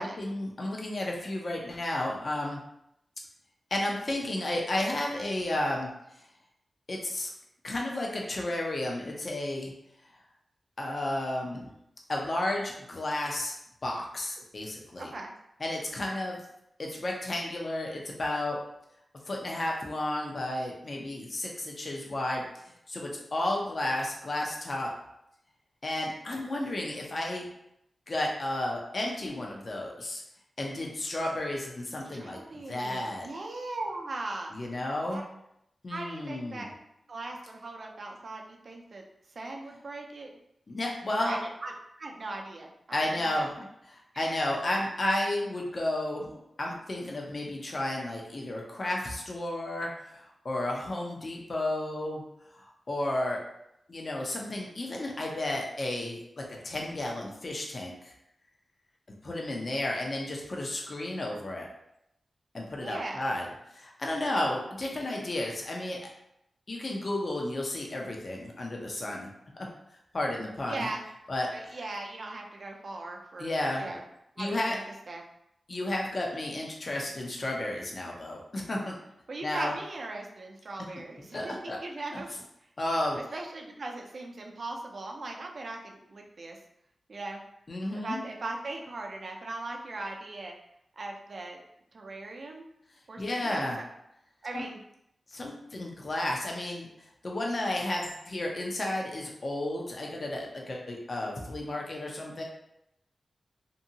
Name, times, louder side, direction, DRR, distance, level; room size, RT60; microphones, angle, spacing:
voice 1, 0.0-2.6 3.7-5.9 6.9-7.3 7.6-9.7 10.8-11.7 12.1-13.5 13.8-15.1 15.6-16.4 16.8-18.6 19.2-22.4 22.9-24.9 25.8-27.5 28.1-30.2 30.6-32.4 32.7-33.3 34.5-35.2 35.8-36.7 40.7-41.4 42.9-46.3 46.6-52.2 52.5-53.4 53.9-58.1 59.2-61.7 62.5-63.5 63.7-66.0 66.7-69.7 70.1-70.9 71.3-71.5 73.4-73.9 74.4-74.8 75.7-79.0 79.4-79.7 81.3-81.8 82.1-82.2 82.8-83.2 87.7-88.2 93.2-93.8 94.5-94.7 95.3-96.9 97.2-102.4, left 1 dB, 50° left, -1 dB, 0.6 m, -32 dB
voice 2, 15.0-15.3 32.1-34.5 35.1-35.3 35.9-36.7 37.1-39.0 39.4-40.3 41.2-41.7 42.0-43.5 44.1-44.2 62.8-63.3 70.7-71.0 71.5-73.5 73.8-74.0 74.4-74.8 75.1-75.2 79.3-82.3 83.2-86.6 87.1-87.4 87.9-90.6 90.9-91.6 91.9-92.6 93.1-93.9 94.4-94.8, right 2 dB, 60° right, 1 dB, 0.5 m, -39 dB
2.7 x 2.7 x 2.7 m, 0.79 s
wide cardioid pair, 80°, 0 cm